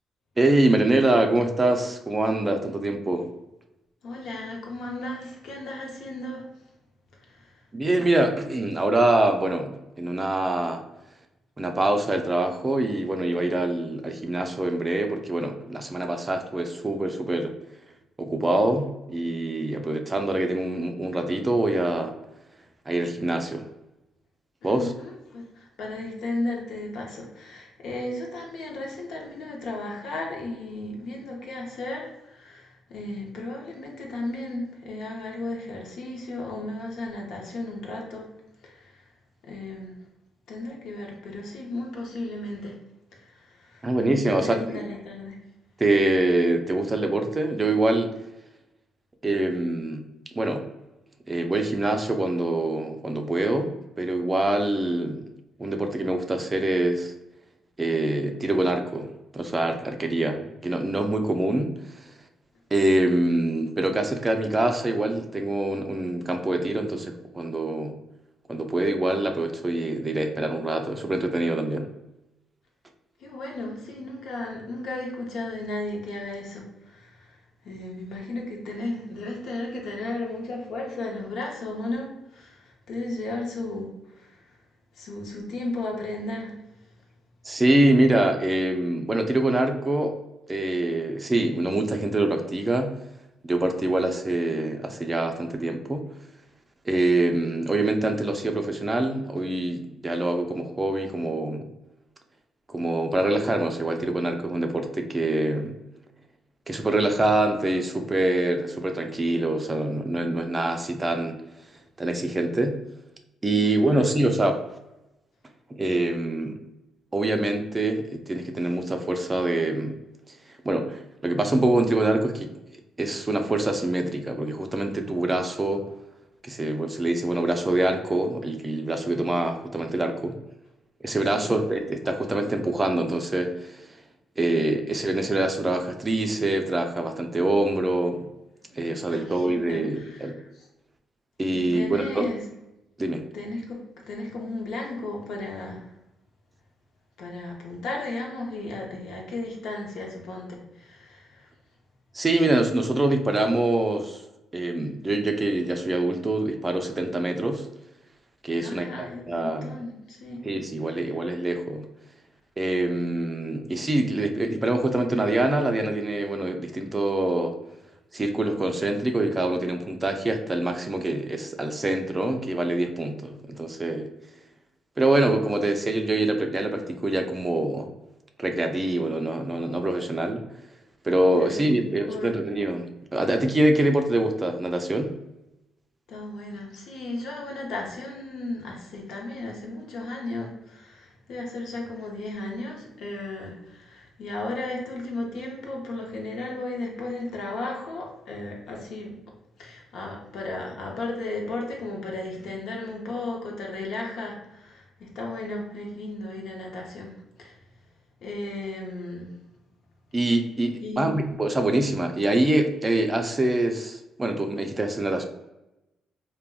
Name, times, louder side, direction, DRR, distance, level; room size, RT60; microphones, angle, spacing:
voice 1, 0.4-3.3 7.7-9.7 10.0-10.8 11.6-17.5 18.2-22.1 22.9-23.7 24.6-24.9 43.8-44.8 45.8-48.1 49.2-50.1 50.4-50.6 51.3-55.2 55.6-57.1 57.8-59.1 59.3-62.1 62.7-68.0 68.5-71.9 87.4-90.1 90.5-92.9 93.4-96.1 96.9-101.6 102.7-105.7 106.7-111.4 112.0-112.8 113.4-114.6 115.7-116.6 117.1-120.0 120.6-122.5 123.0-125.8 126.4-130.3 131.0-133.8 134.4-138.3 138.7-140.4 141.4-142.3 143.0-143.3 152.1-154.2 154.5-157.7 158.4-159.8 160.4-161.9 162.6-167.6 168.1-174.1 175.0-177.9 178.4-180.4 181.0-185.1 210.1-215.3, right 2 dB, 20° right, 5 dB, 0.4 m, -25 dB
voice 2, 4.0-6.5 7.2-7.5 24.6-38.3 38.6-39.0 39.5-40.0 40.5-42.8 43.1-43.9 44.2-45.4 73.2-77.4 77.6-84.4 84.9-86.6 113.5-114.0 131.3-131.6 138.6-140.4 141.5-142.4 143.3-145.9 147.2-151.5 158.5-160.4 160.9-161.0 181.3-182.3 186.1-199.2 199.6-207.6 208.2-209.3 210.8-211.1, left 2 dB, 75° left, 0 dB, 0.7 m, -35 dB
3.4 x 2.1 x 2.2 m, 0.94 s
cardioid pair, 90°, 0 cm